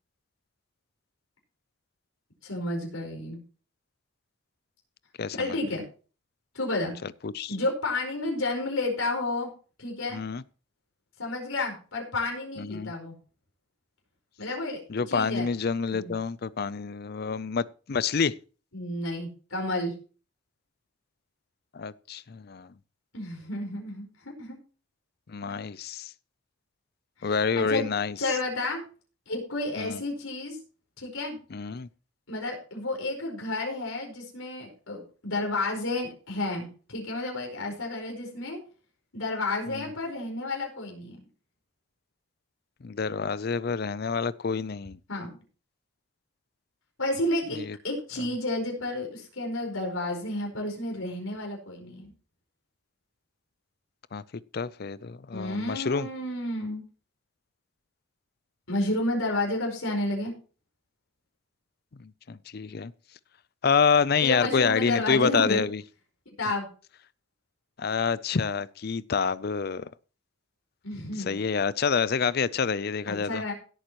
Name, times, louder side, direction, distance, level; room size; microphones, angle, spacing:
voice 1, 2.4-3.4 5.4-5.8 6.5-6.9 7.5-9.5 9.8-10.2 11.2-13.1 14.4-14.8 15.1-15.5 15.9-16.1 18.7-19.9 23.1-24.6 25.5-25.6 27.2-27.9 28.2-28.8 29.3-30.6 31.0-31.4 32.3-38.6 39.1-41.2 45.1-45.4 47.0-47.6 47.8-52.1 55.3-56.8 58.7-60.3 64.2-65.6 66.3-66.7 70.8-71.4 73.1-73.5, left 2 dB, 90° left, 4.9 m, -31 dB
voice 2, 5.2-5.6 7.2-7.6 10.1-10.4 12.6-12.9 14.9-18.3 21.7-22.7 25.3-26.1 27.2-28.2 29.8-30.0 31.5-31.9 39.7-39.8 42.8-45.0 47.6-47.8 54.1-54.2 54.5-56.1 62.0-62.9 63.6-65.8 67.8-69.9 71.3-73.4, left 5 dB, 50° left, 0.5 m, -27 dB
17.5 x 8.8 x 3.0 m
head